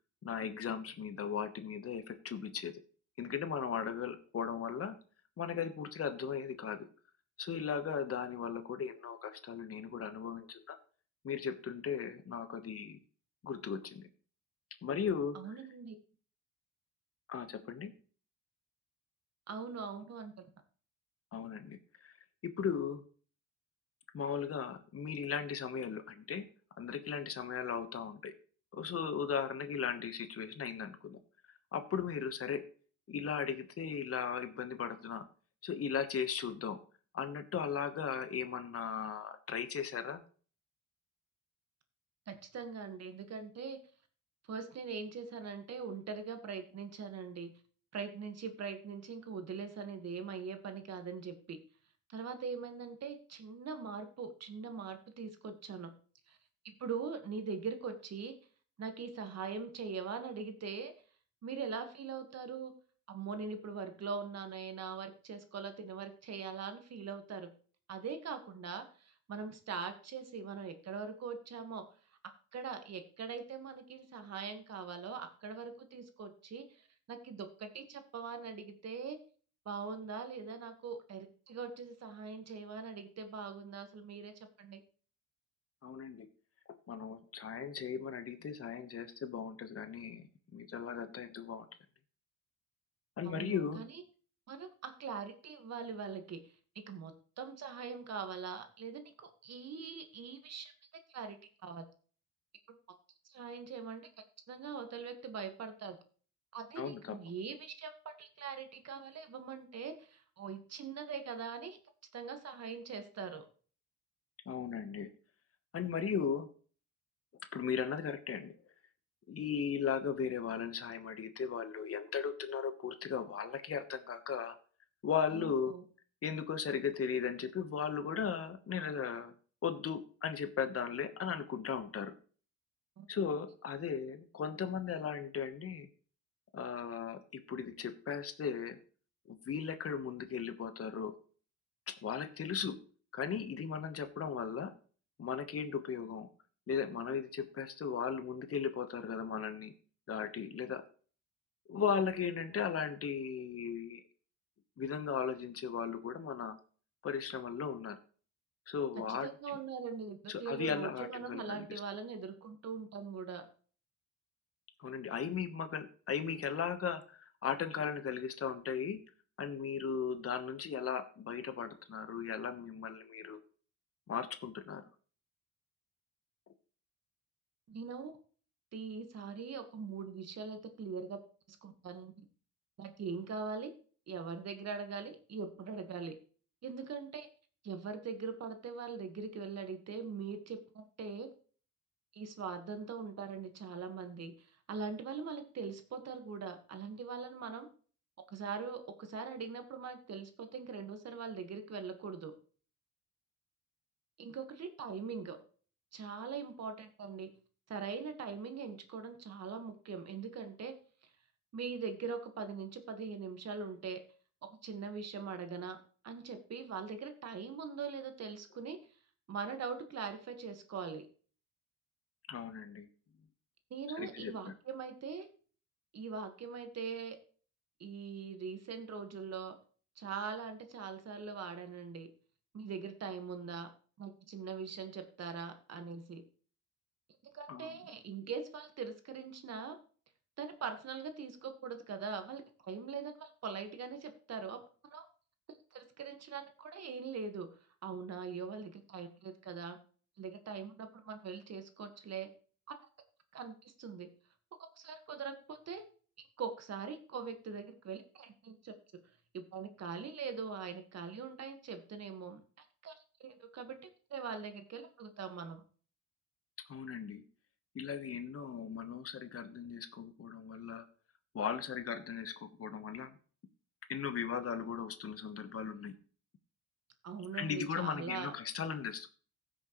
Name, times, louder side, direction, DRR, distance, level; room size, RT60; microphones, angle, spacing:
voice 1, 0.2-2.8 3.2-4.9 5.4-6.9 7.4-10.8 11.2-13.0 13.4-14.1 14.8-15.4 17.3-17.9 21.3-22.1 22.4-23.0 24.1-26.5 26.8-28.3 28.7-31.2 31.7-32.6 33.1-35.2 35.6-36.8 37.1-40.2 85.8-86.3 86.7-90.2 90.5-91.7 93.2-93.8 106.8-107.2 114.5-115.1 115.7-116.5 117.5-118.6 119.3-124.5 125.0-125.7 126.2-129.3 129.6-132.1 133.1-135.9 136.5-138.8 139.3-141.1 141.9-142.8 143.1-144.7 145.2-146.3 146.7-149.7 150.1-150.8 151.7-154.0 154.8-156.6 157.0-158.0 158.7-159.3 160.3-161.8 164.8-169.0 169.4-173.4 174.1-174.8 222.3-222.9 224.0-224.5 237.5-237.8 266.7-267.2 267.7-270.8 271.3-273.1 273.9-275.9 277.3-279.1, left 7 dB, 50° left, 10 dB, 1.2 m, -37 dB
voice 2, 15.3-15.9 19.5-20.3 42.3-43.8 44.5-47.5 47.9-51.6 52.1-55.9 56.3-56.4 56.6-58.3 58.8-60.9 61.4-62.7 63.1-67.5 67.9-71.9 72.5-79.2 79.6-84.8 93.2-94.0 94.5-96.4 96.7-100.7 101.1-101.8 102.7-102.8 103.2-104.1 104.5-106.0 106.5-111.8 112.1-113.4 125.3-125.8 133.0-133.1 159.1-163.5 177.7-178.1 178.7-181.2 181.5-182.1 182.8-183.7 184.1-186.2 186.6-187.3 187.6-191.3 192.1-197.7 198.3-202.3 204.2-205.4 205.9-207.3 207.7-210.7 211.5-214.0 214.4-215.8 216.0-218.8 219.3-221.0 223.7-225.3 225.9-227.2 227.8-229.6 230.0-232.1 232.5-233.7 234.0-236.2 237.3-239.8 240.4-244.6 244.9-245.0 245.7-247.5 247.8-249.8 250.2-252.3 252.7-252.8 253.3-254.1 254.8-255.8 256.4-258.7 259.3-262.9 263.2-265.6 277.0-278.3, right 5 dB, 55° right, 8 dB, 1.7 m, -42 dB
15.5 x 6.4 x 3.1 m, 0.40 s
cardioid pair, 90°, 30 cm